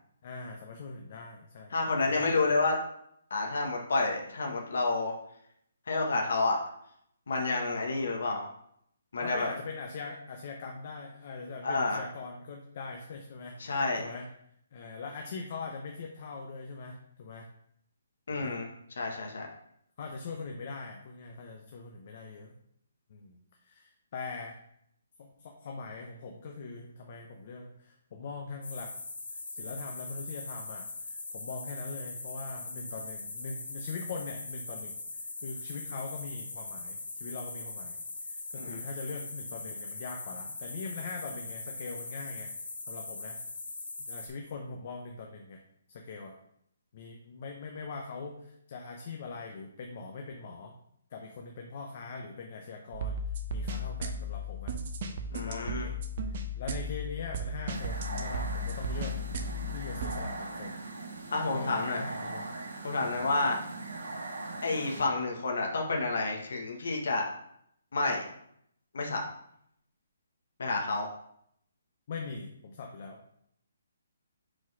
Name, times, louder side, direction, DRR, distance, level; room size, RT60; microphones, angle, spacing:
voice 1, 0.2-1.8 2.0-2.5 9.2-14.3 14.7-17.5 18.3-18.6 20.0-22.5 23.1-23.4 23.7-24.6 25.2-28.9 29.3-35.0 35.4-38.0 38.2-42.5 42.9-43.4 44.1-45.6 45.9-46.3 46.9-50.7 51.1-53.2 53.5-54.8 55.3-59.2 59.5-60.8 61.4-62.4 63.1-63.2 72.1-73.2, left 4 dB, 35° left, 2 dB, 0.6 m, -42 dB
voice 2, 1.7-2.8 3.3-5.1 5.9-6.6 7.3-8.4 9.1-9.5 11.6-12.0 13.6-14.1 18.3-18.7 19.0-19.5 38.5-38.8 55.3-55.9 61.3-62.0 62.8-63.6 64.6-67.3 67.9-68.2 68.9-69.2 70.6-71.1, left 3 dB, 65° left, 0 dB, 1.2 m, -29 dB
sound 1, 28.6-44.3, left 3 dB, 90° left, 1.3 m, -41 dB
sound 2, 52.9-60.2, equal, 35° right, 0.6 m, -35 dB
sound 3, 57.7-65.0, right 3 dB, 70° right, 1.3 m, -40 dB
4.9 x 4.0 x 4.7 m, 0.72 s
hypercardioid pair, 170°, 0 cm